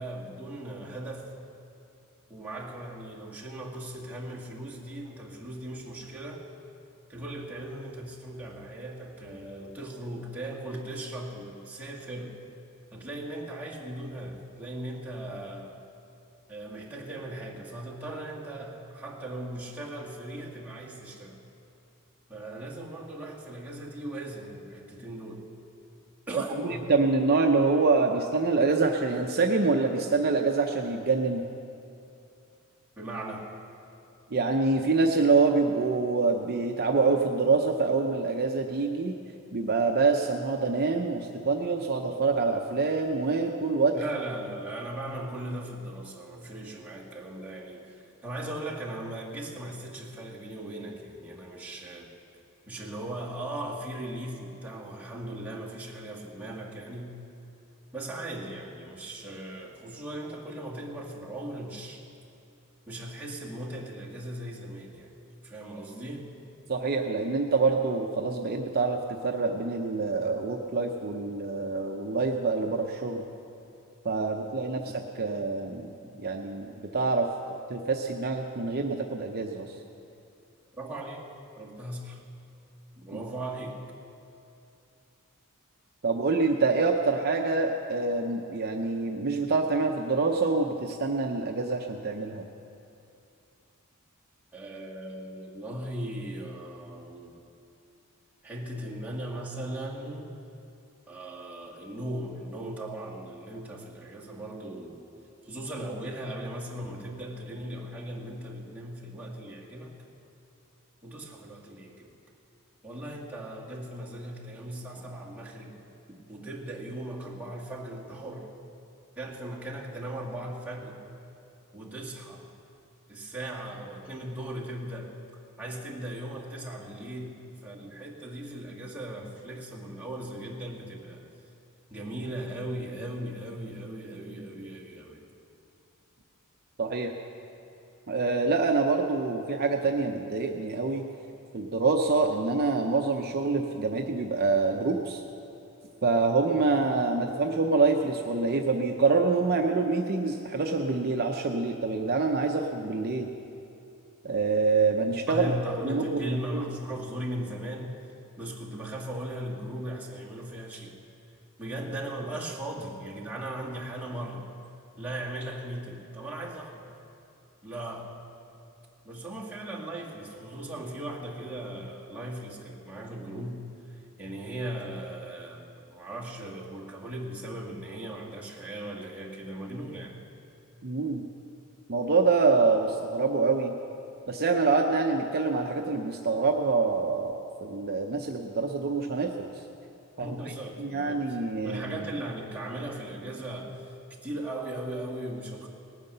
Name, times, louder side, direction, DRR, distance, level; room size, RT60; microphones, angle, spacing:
voice 1, 0.0-1.3 2.3-6.5 7.1-12.3 12.9-15.8 16.5-21.4 22.3-25.4 26.3-26.9 33.0-33.5 43.9-52.1 52.7-57.2 57.9-62.0 62.9-65.1 65.4-66.3 74.9-75.0 76.0-76.1 80.7-81.2 81.6-82.2 83.0-83.8 94.5-97.4 98.4-100.3 101.1-105.0 105.4-109.9 111.0-112.1 112.8-115.8 116.1-118.5 119.2-121.1 121.7-122.4 123.1-125.2 125.6-131.3 131.9-135.3 155.3-157.9 158.4-161.0 161.6-164.5 165.0-166.9 167.6-168.1 169.0-173.6 173.9-180.1 190.2-191.2 191.6-194.0 194.2-195.7, right 1 dB, 10° right, -5 dB, 2.0 m, -38 dB
voice 2, 26.6-31.4 34.3-39.1 39.5-43.9 66.7-73.3 74.0-75.9 76.2-77.3 77.7-79.7 83.1-83.2 86.0-92.4 136.8-137.1 138.1-141.0 141.5-145.2 146.0-153.3 154.2-155.5 155.8-156.6 180.8-181.2 181.9-183.7 184.3-189.5 190.2-190.5 190.8-192.1, right 4 dB, 45° right, 3 dB, 0.7 m, -26 dB
18.5 x 9.6 x 6.7 m, 2.6 s
head